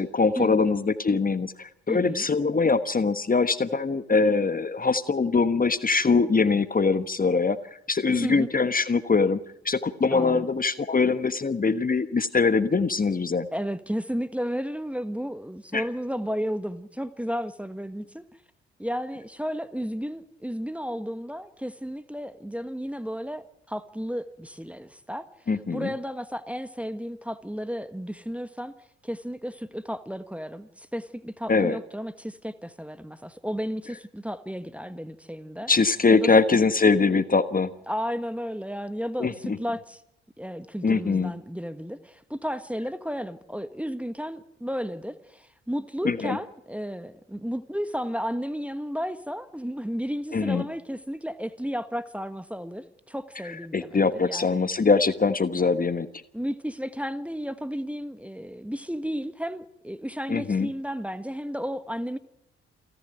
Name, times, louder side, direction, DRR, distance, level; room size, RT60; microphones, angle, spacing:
voice 1, 0.0-7.6 7.9-9.4 9.6-13.5 15.7-15.8 25.5-25.9 31.5-31.8 35.7-37.7 39.2-39.6 40.8-41.3 46.0-46.4 50.3-50.6 53.4-56.2 60.3-60.7, left 4 dB, 30° left, 13 dB, 1.3 m, -23 dB
voice 2, 1.9-2.3 8.2-8.5 10.1-10.5 13.5-18.2 18.8-25.3 25.7-28.7 29.0-35.7 36.1-36.3 37.9-40.0 40.4-54.6 56.3-62.2, equal, 5° right, 11 dB, 1.4 m, -33 dB
29.0 x 11.0 x 9.1 m, 0.81 s
hypercardioid pair, 40°, 31 cm